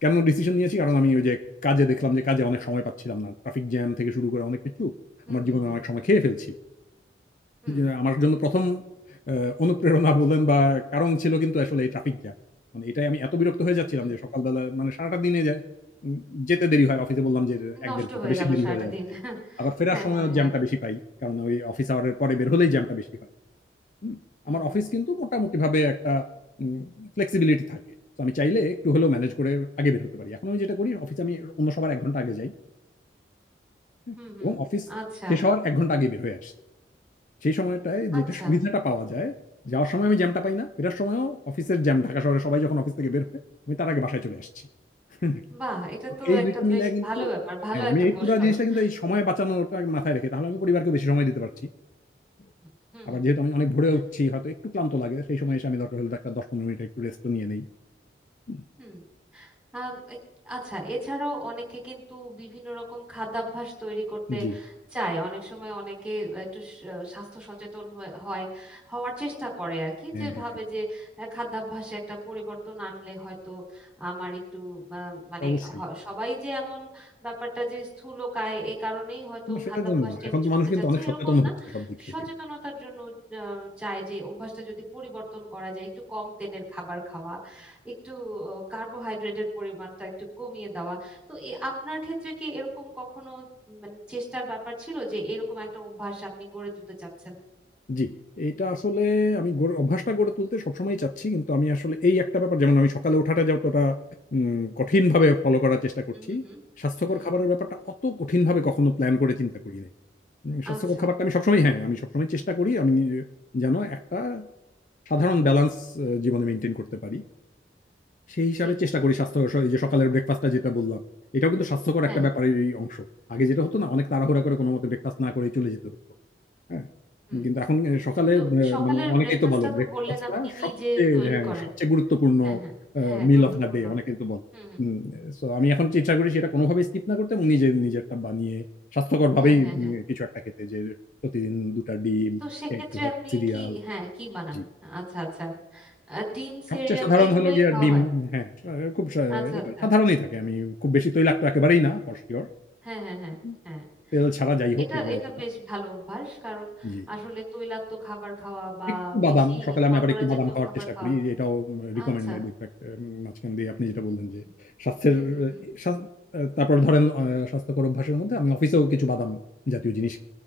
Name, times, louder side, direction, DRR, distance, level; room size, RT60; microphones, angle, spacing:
voice 1, 0.0-4.9 5.3-6.5 7.7-8.8 9.3-12.3 12.7-15.6 16.0-18.9 19.6-23.1 24.0-24.2 24.5-26.3 26.6-27.8 28.2-32.5 34.1-34.9 35.3-36.5 37.4-39.3 39.7-43.3 43.7-44.6 45.2-45.4 46.3-47.3 47.7-51.5 53.1-57.7 58.5-58.6 64.3-64.6 70.1-70.3 75.4-75.7 79.5-81.9 97.9-104.0 104.3-106.4 106.8-109.9 110.4-113.2 113.5-114.5 115.1-117.2 118.3-121.0 121.3-125.8 126.7-126.9 127.3-129.9 130.3-132.6 132.9-134.4 134.8-138.6 138.9-140.3 140.6-140.9 141.2-142.4 142.7-142.8 143.3-143.8 144.5-144.6 146.7-152.5 153.4-153.6 154.1-155.2 156.8-157.1 158.9-162.5 162.8-164.4 164.8-166.1 166.3-169.4 169.7-170.2, left 2 dB, 45° left, 8 dB, 0.5 m, -24 dB
voice 2, 5.3-5.8 7.6-7.9 14.0-14.1 17.8-20.5 24.5-24.8 34.2-35.4 38.1-38.6 45.5-48.8 52.9-53.3 58.8-59.0 59.3-80.4 80.8-90.1 90.4-96.7 97.0-97.4 106.1-106.6 107.1-107.3 110.6-111.1 118.6-118.8 122.1-122.3 127.3-127.5 128.4-129.3 129.6-131.8 132.4-132.7 133.0-133.4 133.7-134.0 134.5-134.8 139.4-139.9 142.4-148.0 149.3-149.9 152.8-153.4 153.6-153.9 154.9-161.1 161.9-162.4 165.1-165.6, right 1 dB, 5° right, -2 dB, 3.7 m, -35 dB
21.5 x 8.1 x 3.7 m, 1.0 s
head